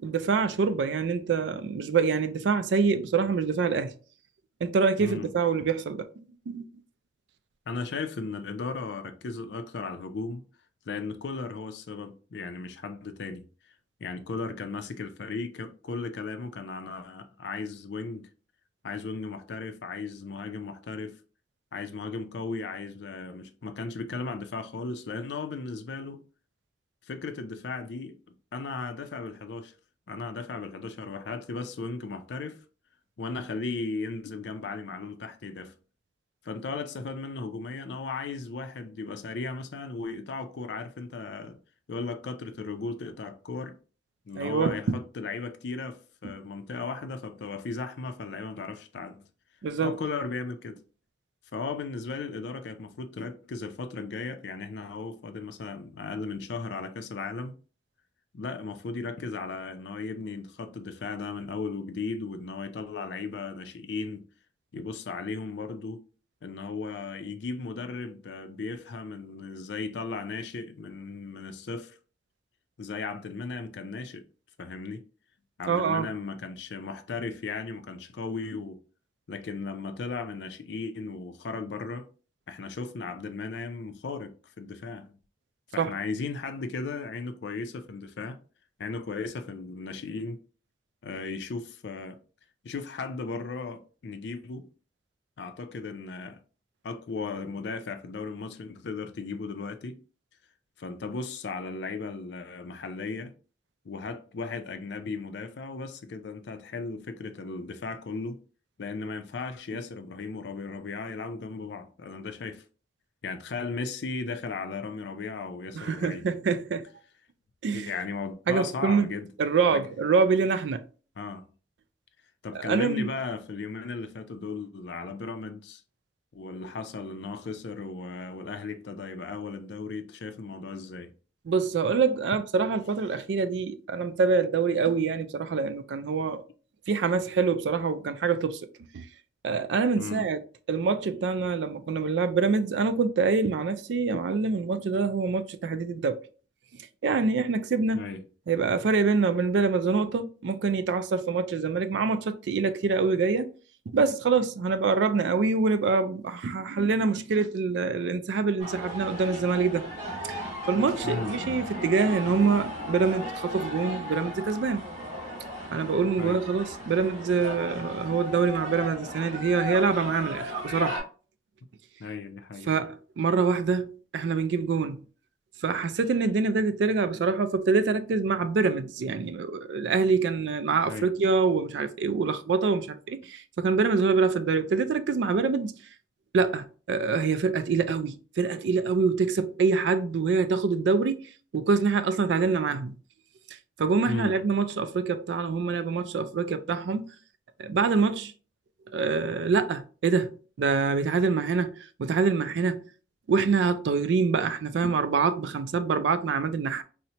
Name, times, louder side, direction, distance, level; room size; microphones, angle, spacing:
voice 1, 0.0-4.0 4.6-6.1 6.5-6.6 44.4-45.0 49.6-50.0 75.7-76.1 85.8-85.9 115.7-116.9 117.6-117.9 118.5-120.8 122.5-123.1 131.5-136.4 136.9-138.7 138.9-139.0 139.4-140.4 140.7-146.2 147.0-148.1 148.5-153.5 153.9-159.9 160.3-164.8 165.4-171.0 172.7-175.0 175.6-185.7 186.3-191.2 191.5-193.0 193.8-197.1 197.6-198.3 198.9-202.9 203.3-206.8, right 4 dB, 80° right, 0.4 m, -25 dB
voice 2, 5.0-5.3 7.7-10.4 10.9-13.4 14.0-18.3 18.8-21.2 21.7-26.2 27.1-28.2 28.5-29.7 30.1-32.6 33.2-35.7 36.4-41.6 41.9-43.8 44.3-49.2 49.8-50.8 51.5-57.5 58.3-64.3 64.7-66.0 66.4-72.0 72.8-74.2 74.6-75.0 75.6-78.8 79.3-82.1 82.5-85.2 85.7-88.4 88.8-90.4 91.0-92.2 92.6-94.7 95.4-96.4 96.8-100.0 100.8-103.3 103.8-108.4 108.8-112.6 113.2-116.2 117.7-119.3 119.7-119.8 121.2-121.4 122.4-125.8 126.3-131.1 140.0-140.3 147.9-148.2 161.0-161.3 166.2-166.4 172.0-172.7 180.9-181.1 194.1-194.4, left 4 dB, 75° left, 0.4 m, -36 dB
sound 1, 158.6-171.0, left 1 dB, 40° right, 1.3 m, -36 dB
4.2 x 2.1 x 2.7 m
head